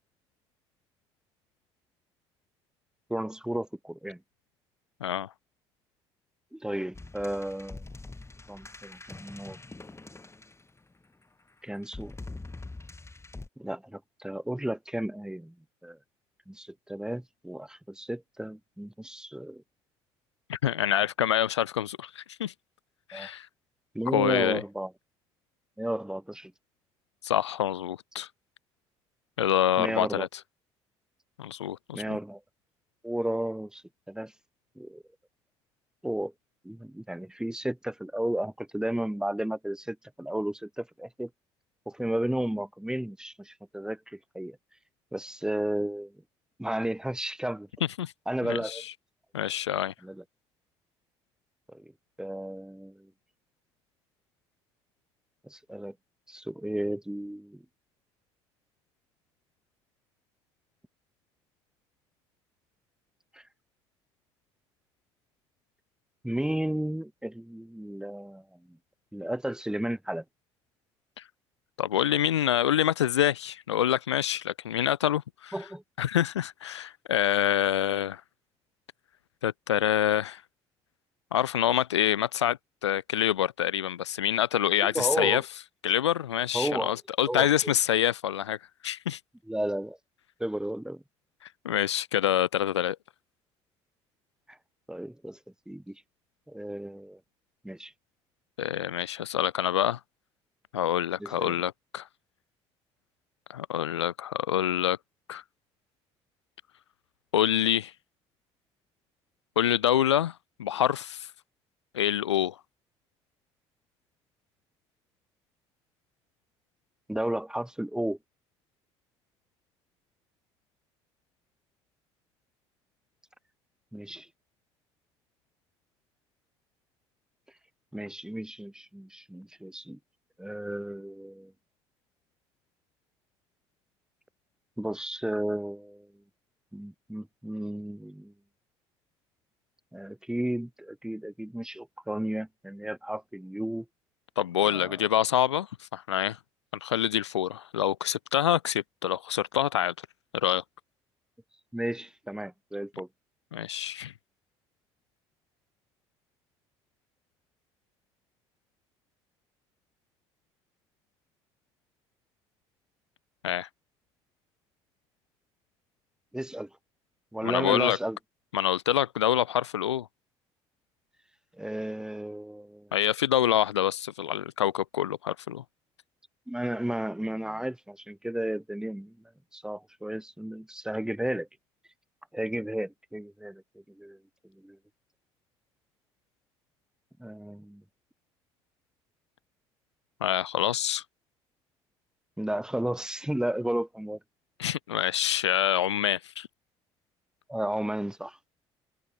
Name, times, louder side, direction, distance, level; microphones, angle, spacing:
voice 1, 3.1-4.2 6.5-7.8 8.5-9.6 11.6-12.2 13.6-15.6 15.8-16.0 16.5-19.6 23.1-23.3 23.9-24.9 25.8-26.5 29.8-30.3 31.9-32.4 33.0-34.3 34.8-35.0 36.0-36.3 36.6-41.3 41.9-44.6 45.1-46.1 46.6-47.7 48.3-48.8 50.0-50.2 51.7-51.9 52.2-53.1 55.4-55.9 56.3-57.6 63.3-63.4 66.2-68.8 69.1-70.2 75.5-75.8 84.9-85.4 86.5-87.0 87.3-87.7 89.5-90.0 90.4-91.0 94.5-94.6 94.9-95.4 95.7-96.0 96.5-97.2 97.6-97.9 101.2-101.6 117.1-118.2 123.9-124.3 127.9-130.0 130.4-131.5 134.8-136.1 136.7-138.3 139.9-143.8 144.6-145.0 151.7-153.1 166.3-166.7 167.3-168.2 171.6-172.9 176.5-179.2 179.5-181.5 182.3-183.6 183.9-184.2 184.5-184.8 187.2-187.8 192.4-194.2 197.5-198.4, right 1 dB, 5° right, 3.0 m, -33 dB
voice 2, 5.0-5.3 20.5-22.5 23.1-23.5 24.1-24.6 27.2-28.3 29.4-30.3 31.4-32.2 48.0-48.1 48.5-48.9 49.3-49.9 71.2-71.3 71.8-75.5 76.0-78.2 79.4-80.4 81.3-85.4 85.8-88.6 88.8-89.2 91.6-93.0 98.6-100.0 100.7-102.1 103.5-105.0 105.3-105.4 107.3-107.9 109.6-111.3 111.9-112.6 144.4-146.4 146.8-149.9 150.3-150.6 153.5-154.1 163.4-163.7 167.4-168.0 168.5-170.1 172.9-175.6 190.2-191.0 194.6-196.5, left 11 dB, 90° left, 0.6 m, -26 dB
sound 1, 6.9-11.0 11.8-13.5, left 3 dB, 20° left, 4.2 m, -44 dB
hypercardioid pair, 50°, 14 cm